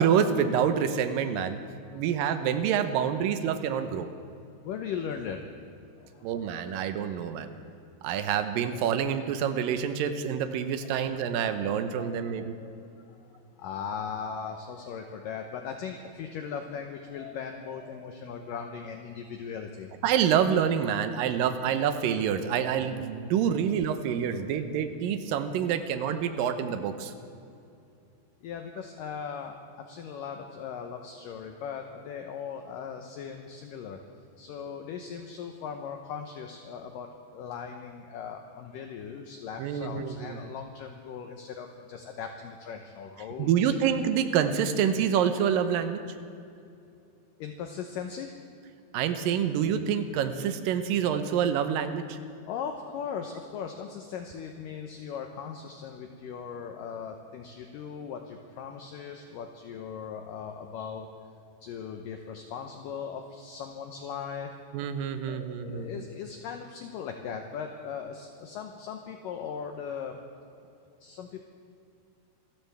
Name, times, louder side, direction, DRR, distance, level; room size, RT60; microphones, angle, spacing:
voice 1, 0.0-1.6 1.9-4.1 6.2-7.5 8.0-12.6 20.0-27.1 39.6-40.4 43.4-46.0 48.9-52.2 64.7-66.0, right 8 dB, 70° right, 8 dB, 2.3 m, -27 dB
voice 2, 4.6-5.4 6.0-6.6 10.9-11.1 11.4-13.2 13.6-19.9 24.0-24.1 28.4-34.0 34.4-43.8 47.4-48.4 52.4-61.1 61.6-64.6 65.3-70.2 71.0-71.4, left 7 dB, 75° left, 4 dB, 2.2 m, -39 dB
28.5 x 14.5 x 3.5 m, 2.6 s
omnidirectional pair, 4.7 m